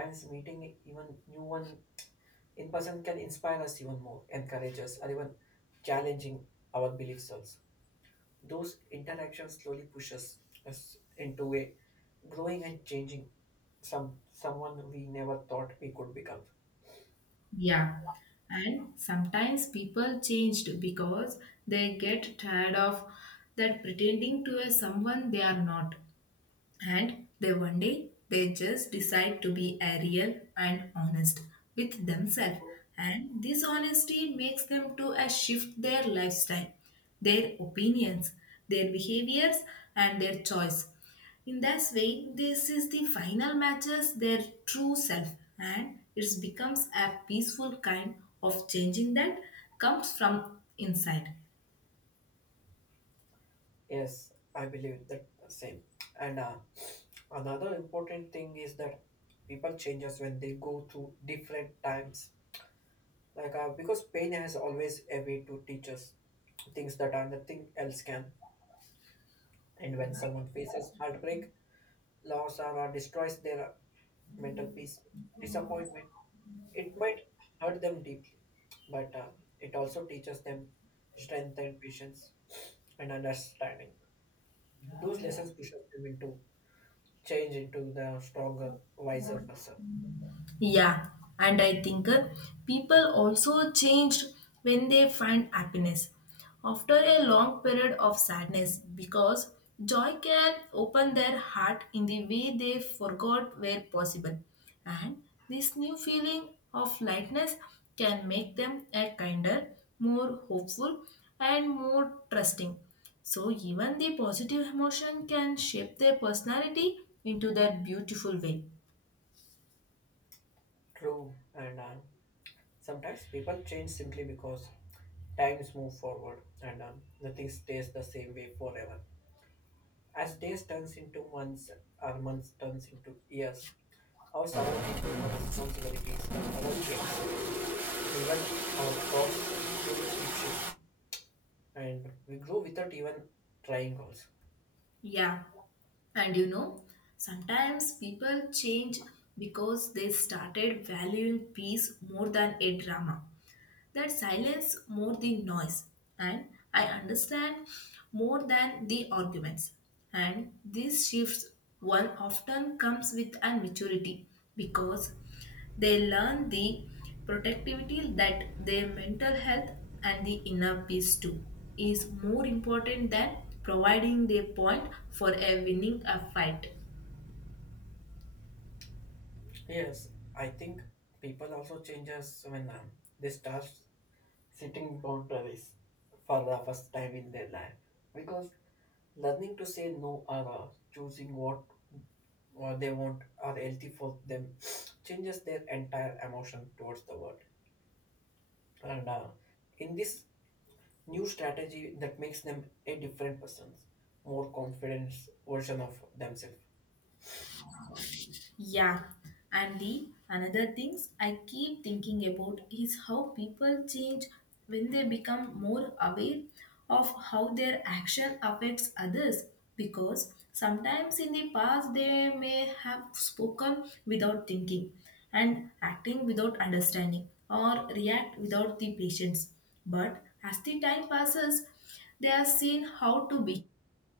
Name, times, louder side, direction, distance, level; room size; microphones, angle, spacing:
voice 1, 0.0-2.1 2.6-5.4 5.8-6.5 6.7-7.6 8.4-10.3 10.6-11.7 12.2-13.3 13.8-16.4 16.8-17.1 18.0-18.1 32.6-32.7 53.9-54.3 54.5-59.0 59.5-62.3 62.5-62.7 63.4-66.1 66.6-68.8 69.8-71.5 72.2-73.7 74.4-75.0 75.4-76.2 76.7-77.2 77.6-78.3 78.7-79.3 79.6-80.7 81.2-83.9 84.9-86.4 86.8-86.9 87.2-89.8 120.9-122.1 122.5-122.6 122.8-125.0 125.4-129.0 130.1-133.7 134.2-137.3 137.5-137.6 138.0-138.5 138.8-140.8 141.1-141.3 141.7-143.2 143.6-144.3 178.8-178.9 179.5-180.1 180.3-180.8 181.2-182.9 183.2-183.8 184.6-185.7 186.3-187.7 188.1-188.5 189.2-191.7 191.9-192.0 192.5-197.3 198.8-199.3 199.8-200.2 201.1-203.8 204.2-206.5 207.2-208.0, equal, 15° left, 0.9 m, -39 dB
voice 2, 17.5-18.1 18.5-26.1 26.8-31.5 31.8-32.6 33.0-36.7 37.2-38.3 38.7-40.9 41.2-51.4 70.1-70.3 74.3-74.7 75.1-75.7 76.5-76.7 81.1-81.3 84.8-85.3 88.7-88.8 89.2-89.5 89.8-94.3 94.6-96.1 96.4-104.4 104.9-105.2 105.5-107.6 108.0-111.0 111.4-112.8 113.3-118.7 145.0-145.5 146.1-146.9 147.2-153.3 153.9-155.8 156.2-159.7 160.1-161.5 161.8-164.3 164.6-166.9 167.3-171.4 171.8-176.7 207.3-209.1 209.5-214.3 214.7-216.5 216.9-219.5 219.8-225.0 225.3-229.4 229.9-233.6, left 3 dB, 70° left, 0.8 m, -31 dB
sound 1, 134.5-140.7, right 1 dB, 10° right, 0.5 m, -36 dB
sound 2, 164.6-180.9, equal, 35° right, 1.4 m, -47 dB
2.9 x 2.2 x 2.5 m
head